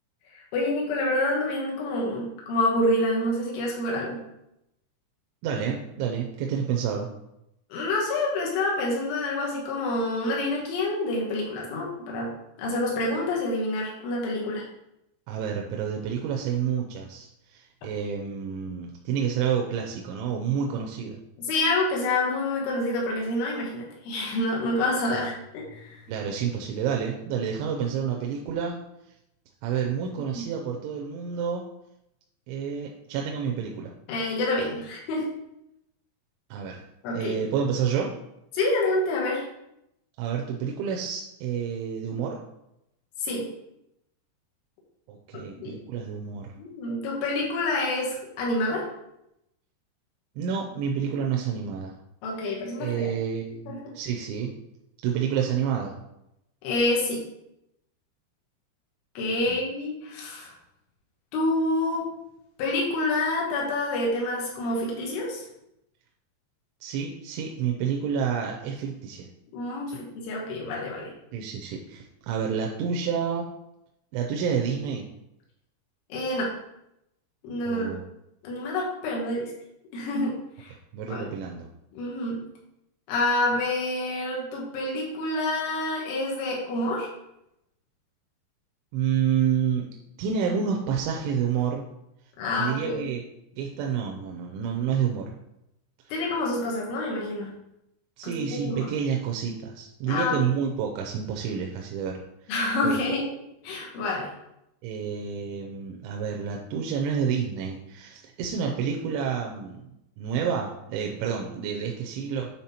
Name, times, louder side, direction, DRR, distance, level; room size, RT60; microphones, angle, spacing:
voice 1, 0.3-4.2 7.7-12.3 12.6-14.7 21.4-26.0 30.3-30.4 34.1-35.3 37.0-37.4 38.5-39.4 43.2-43.5 45.3-45.8 46.5-48.9 52.2-53.1 53.7-54.0 56.6-57.2 59.2-60.5 61.3-62.1 62.6-65.5 69.5-71.1 76.1-76.5 77.4-78.0 78.4-79.5 79.9-80.7 81.1-81.3 81.9-82.4 83.1-87.1 92.4-93.1 96.1-97.5 98.2-98.9 100.1-100.5 102.5-103.3 103.6-104.3, left 2 dB, 90° left, -3 dB, 3.9 m, -27 dB
voice 2, 5.4-7.1 15.3-21.2 25.1-25.2 26.1-28.8 29.6-31.7 32.5-33.9 36.5-36.8 37.1-38.1 40.2-42.4 45.1-46.5 50.4-51.9 52.8-54.5 55.0-55.9 59.5-59.6 66.8-69.3 69.9-70.0 71.3-73.5 74.1-75.1 77.7-78.0 80.9-81.7 88.9-89.9 90.2-91.9 92.6-93.2 93.6-95.3 98.2-102.2 102.8-103.0 104.8-109.9 110.2-112.5, right 7 dB, 90° right, 1 dB, 3.0 m, -29 dB
9.0 x 3.6 x 4.3 m, 0.85 s
omnidirectional pair, 5.3 m